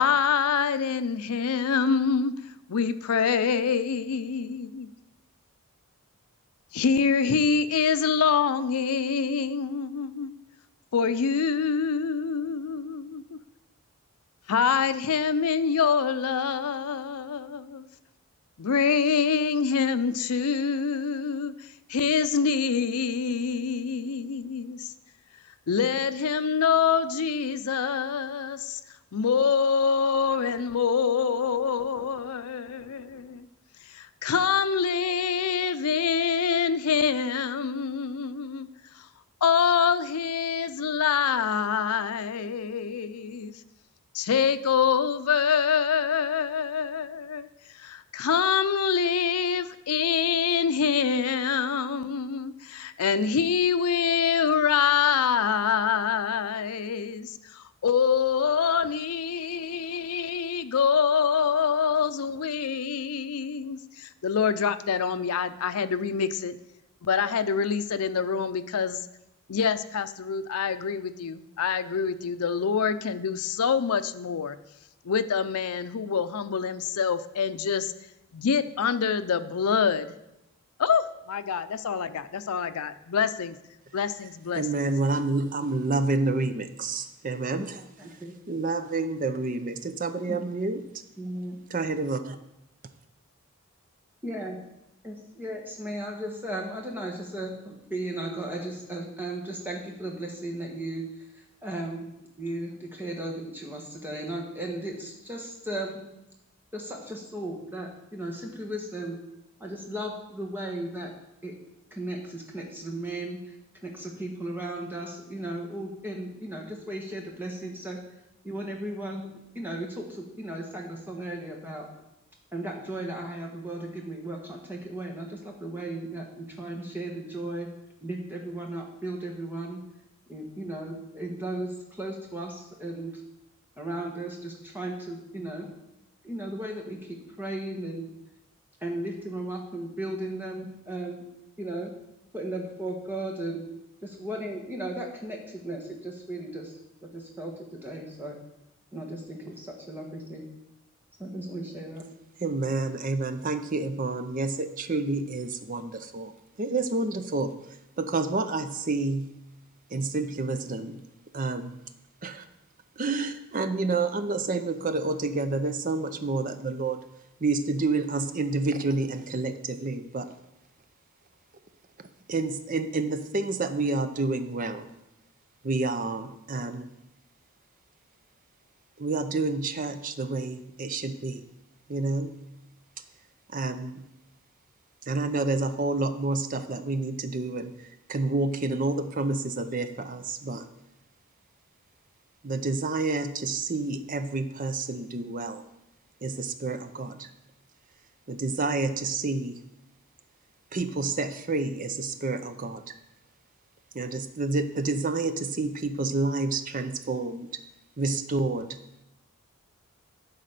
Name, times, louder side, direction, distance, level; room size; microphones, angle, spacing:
voice 1, 0.0-2.3 2.7-4.9 6.7-10.3 10.9-13.4 14.5-17.9 18.6-24.9 25.7-28.8 29.1-33.5 33.9-38.7 39.4-43.5 44.1-47.5 47.7-66.6 67.0-69.0 69.5-74.6 75.0-77.9 78.3-80.1 80.8-83.6 83.9-84.9, left 6 dB, 85° left, 0.5 m, -25 dB
voice 2, 84.5-87.8 88.5-90.8 91.7-92.4 152.4-156.3 156.6-157.5 158.0-159.3 159.9-161.0 161.3-161.8 162.2-162.5 163.0-167.0 167.4-170.3 172.3-174.9 175.6-176.9 179.0-181.4 181.9-182.3 183.5-184.1 185.1-187.7 188.1-190.7 192.4-195.6 196.2-197.3 198.3-199.6 200.7-203.0 203.9-207.6 208.0-208.7, right 3 dB, 35° right, 0.6 m, -29 dB
voice 3, 88.0-88.3 90.3-90.7 91.2-91.6 94.2-94.6 95.0-101.1 101.3-102.1 102.4-106.0 106.7-109.2 109.6-111.1 111.4-111.6 111.9-113.5 113.8-118.0 118.4-121.9 122.5-127.7 128.0-129.8 130.3-133.2 133.8-135.7 136.2-138.1 138.8-141.2 141.6-141.9 142.3-143.6 144.0-148.4 148.9-150.4 151.2-152.0, right 1 dB, 10° right, 1.4 m, -36 dB
11.5 x 4.2 x 6.6 m
head